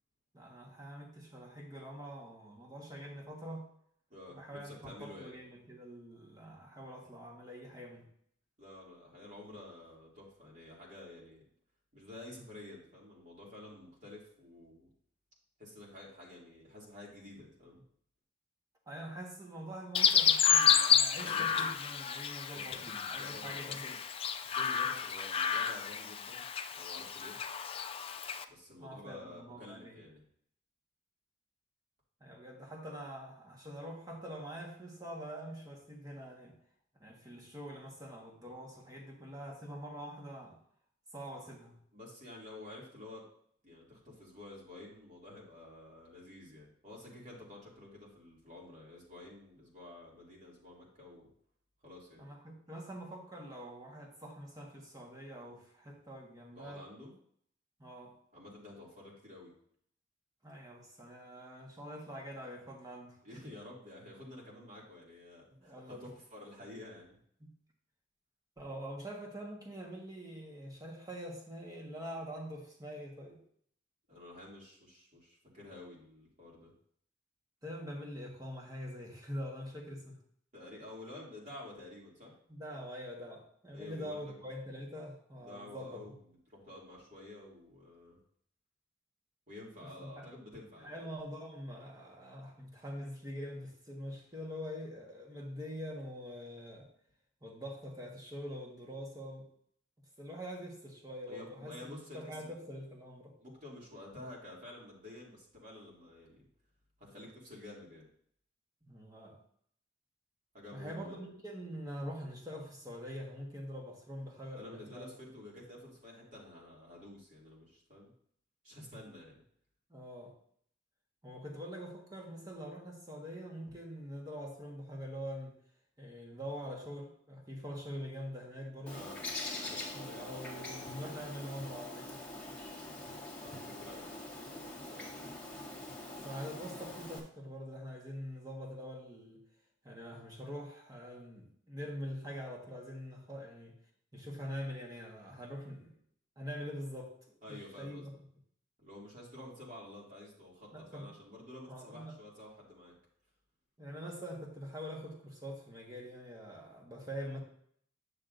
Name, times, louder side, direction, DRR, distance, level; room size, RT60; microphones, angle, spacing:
voice 1, 0.3-3.6 4.3-8.1 18.9-23.9 28.8-30.0 32.2-36.5 36.9-40.6 41.1-41.7 52.2-56.8 57.8-58.1 60.4-63.1 65.6-66.1 67.4-67.5 68.6-73.4 77.6-80.2 82.5-86.0 89.8-90.3 90.8-96.9 97.4-99.5 100.2-103.3 108.8-109.4 110.7-115.1 119.9-120.3 121.2-125.6 126.0-129.1 129.9-132.2 136.2-139.4 139.8-143.8 144.1-145.9 146.4-148.1 150.7-151.1 151.7-152.2 153.8-157.4, equal, 20° right, 0 dB, 1.6 m, -44 dB
voice 2, 4.1-5.4 8.6-11.4 11.9-14.9 15.6-17.8 21.1-21.7 22.5-24.0 24.4-26.4 26.7-27.4 28.5-30.2 41.9-43.2 43.6-51.3 51.8-52.2 56.5-57.1 58.3-59.5 63.2-67.2 74.1-76.7 80.5-82.3 83.7-84.3 85.4-88.2 89.5-90.9 101.3-102.4 103.4-106.4 107.1-108.1 110.5-111.3 114.5-118.1 118.6-119.4 128.9-129.2 129.5-131.3 133.3-135.4 147.4-148.1 148.8-152.9, left 2 dB, 40° right, -5 dB, 2.8 m, -50 dB
Chirp tweet, 19.9-28.4, left 8 dB, 30° left, 0.3 m, -30 dB
Bird, 128.9-137.2, left 2 dB, 5° left, 1.8 m, -44 dB
9.5 x 6.5 x 2.7 m, 0.64 s
head